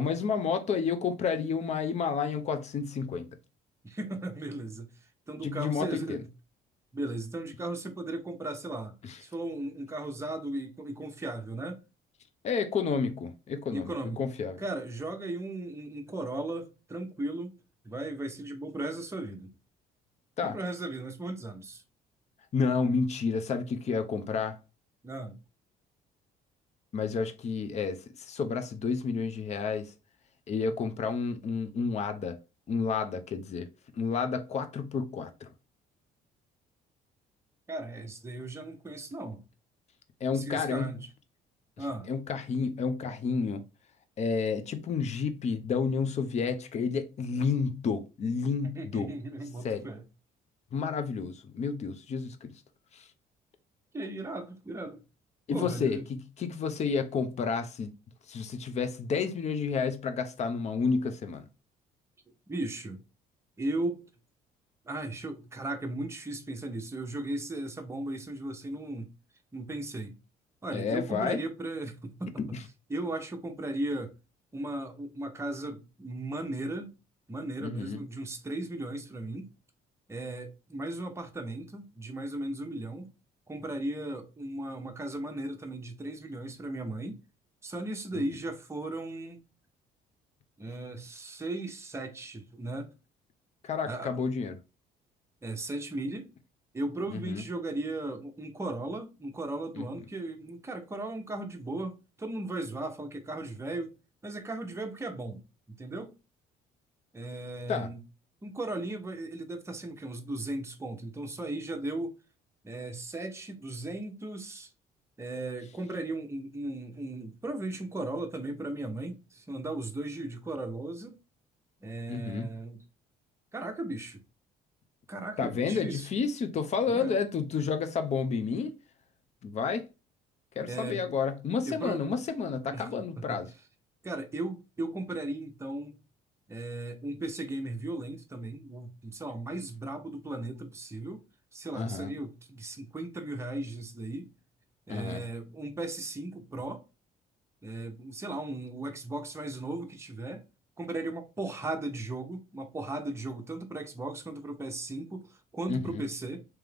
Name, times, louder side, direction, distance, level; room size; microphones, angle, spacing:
voice 1, 0.0-3.3 5.4-6.2 12.4-14.6 20.4-20.5 22.5-24.6 26.9-29.9 30.5-32.4 32.7-33.7 34.0-35.5 40.2-40.9 42.1-43.6 44.2-49.1 49.6-49.8 50.7-52.5 52.9-53.0 55.5-57.9 58.3-61.5 70.7-71.4 77.6-78.0 88.1-88.2 93.6-94.6 97.1-97.4 99.7-99.9 107.7-107.9 122.1-122.5 125.4-128.8 129.4-129.8 130.6-133.5 141.7-142.1 144.9-145.2 155.7-156.0, left 5 dB, 40° left, 0.6 m, -30 dB
voice 2, 3.8-4.9 5.3-6.3 6.9-8.9 9.2-11.8 13.7-14.2 14.6-17.5 17.8-19.5 20.4-21.8 25.0-25.4 37.7-39.4 40.3-41.1 41.8-42.1 48.6-50.0 53.9-55.0 55.5-56.1 62.5-63.0 63.6-64.0 64.8-69.1 69.5-70.2 70.6-72.4 72.9-74.1 74.5-77.0 77.3-79.5 80.1-83.1 83.5-87.2 87.6-89.4 90.6-92.9 93.9-94.2 95.4-96.3 96.7-103.9 104.2-105.4 105.7-106.1 107.1-108.0 108.4-112.1 112.6-114.7 115.2-121.2 121.8-122.8 123.5-124.2 125.1-126.1 126.9-127.1 130.7-131.1 131.7-132.2 132.7-133.4 134.0-135.9 136.5-141.2 141.5-144.3 144.9-146.8 147.6-150.4 150.8-156.4, right 2 dB, 15° right, 0.9 m, -36 dB
3.5 x 3.0 x 3.3 m
cardioid pair, 110°, 17 cm